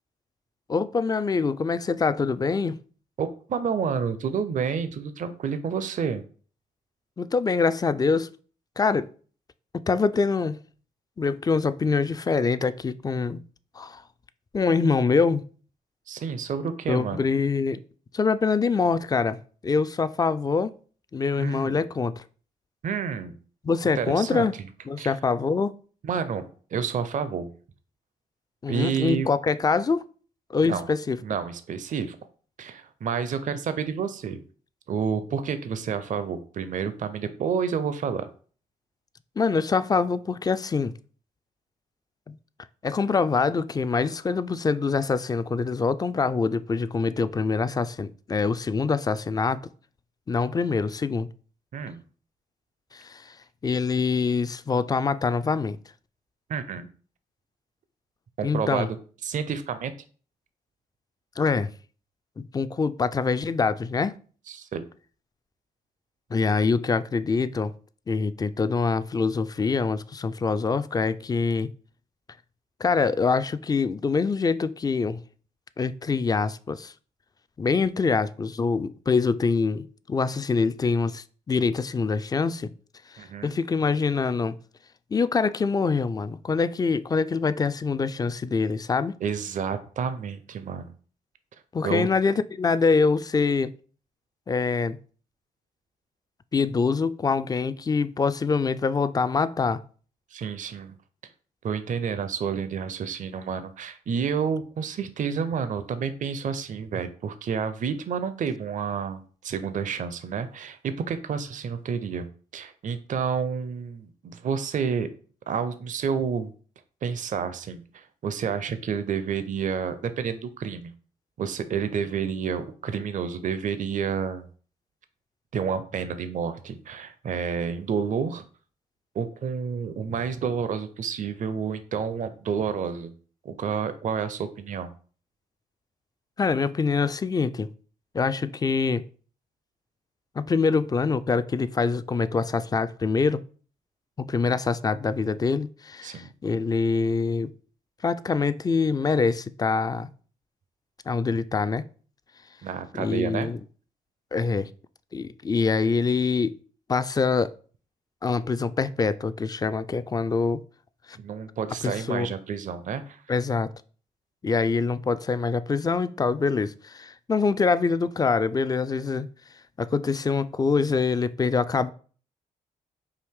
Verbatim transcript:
Opa, meu amigo, como é que você tá? Tudo bem? Opa, meu mano, tudo bem, tudo tranquilo e com você? Eu tô bem, graças a Deus. Cara, eu tava tendo meio que umas opiniões diferentes aqui com um irmão meu Sim, sobre o que, mano? sobre, sobre a pena de morte, cara. Eu sou a favor, meu irmão ele é Hum, contra. hum, Você é contra? interessante. Você é a favor? Mano, eu sou a favor. Uhum. Em E qualquer caso ou em não, específico? não específico. Mas eu quero saber de você. O porquê que você é a favor? Primeiro, para mim, depois eu vou falar. Mano, eu sou a favor porque assim, é comprovado que mais de cinquenta por cento dos assassinos, quando eles voltam pra rua depois de cometer o primeiro assassino, é, o segundo assassinato, não o primeiro, o segundo, Hum, eles voltam a matar novamente. hum, hum. Então, Comprovado cientificamente? é, um pouco através de dados, né? Sei. E aí o que eu acredito, e tem toda uma filosofia, uma discussão filosófica, é que, cara, eu acho que do mesmo jeito que, entre aspas, bem entre aspas, o preso tem, o assassino ele tem um direito à segunda chance. Eu Uhum. fico imaginando. E o cara que morreu, mano? Quando é que, quando é que ele vai ter a segunda chance dele, sabe? Exatamente, mano. Porque aí não Eu, adianta de nada eu ser é, piedoso com alguém que possivelmente vai voltar a matar. sim, sim. Tô entendendo a sua linha de raciocínio, mano. E eu, com certeza, mano, eu também penso assim, velho, porque a vítima não teve uma segunda chance, né? E por que que o assassino teria? Então, você, ao, no seu pensar, assim, você acha que ele deveria, dependendo do crime, você, ele deveria, o criminoso deveria ter uma pena de morte, é, indolor ou com o mais doloroso possível, ou então uma dolorosa. O Qual, qual é a sua opinião? Cara, minha opinião é a seguinte. Eu acho que, a primeiro plano, o cara que ele faz, cometeu o assassinato primeiro, o primeiro assassinato da vida dele, Sim. ele praticamente merece estar onde ele tá, né? Na cadeia, né? E, é, e, e aí ele passa a uma prisão perpétua, que chama, que é quando Não pode a sair mais pessoa. da prisão, né? Exato. E aí ele não pode sair mais da prisão e tal, beleza. Não vão tirar a vida do cara, beleza. Às vezes aconteceu uma coisa, ele perdeu a cabeça,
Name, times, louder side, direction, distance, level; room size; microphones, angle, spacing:
voice 1, 0.7-2.8 7.2-8.3 8.8-9.1 9.9-10.6 11.2-13.4 13.8-14.0 14.5-15.5 16.9-17.8 18.1-20.7 21.1-22.2 23.6-24.5 24.9-25.7 28.6-30.0 30.5-31.2 39.4-40.9 42.3-42.4 42.8-49.6 50.3-51.3 52.9-53.3 53.6-55.8 58.4-58.9 61.4-61.7 62.4-64.1 66.3-67.7 68.1-71.7 72.8-75.2 75.8-76.9 77.6-82.7 83.1-84.5 85.1-89.2 91.7-93.7 94.5-95.0 96.5-99.8 136.4-137.7 138.1-139.1 140.4-143.4 144.2-147.5 148.0-150.1 151.1-151.9 153.0-153.6 154.3-154.7 155.1-156.6 156.9-157.5 158.2-160.6 161.1-161.2 161.8-162.3 163.3-163.7 164.4-169.3 169.8-171.9, left 4 dB, 25° left, 0.3 m, -25 dB
voice 2, 3.2-6.2 16.1-17.3 21.4-21.8 22.8-23.4 24.0-24.5 25.0-25.1 26.0-27.5 28.7-29.3 30.6-30.9 31.2-32.2 32.6-34.4 34.9-38.3 51.7-52.0 56.5-56.9 58.4-58.9 59.2-59.9 64.5-64.8 83.2-83.6 89.2-90.9 91.8-92.1 100.3-101.0 101.6-112.3 112.5-115.1 115.5-116.5 117.0-120.9 121.4-124.5 125.5-128.4 129.1-133.1 133.4-134.9 146.0-146.3 152.6-153.5 161.2-163.2, right 6 dB, 50° right, 0.5 m, -29 dB
4.7 x 2.6 x 3.5 m
supercardioid pair, 50°, 17 cm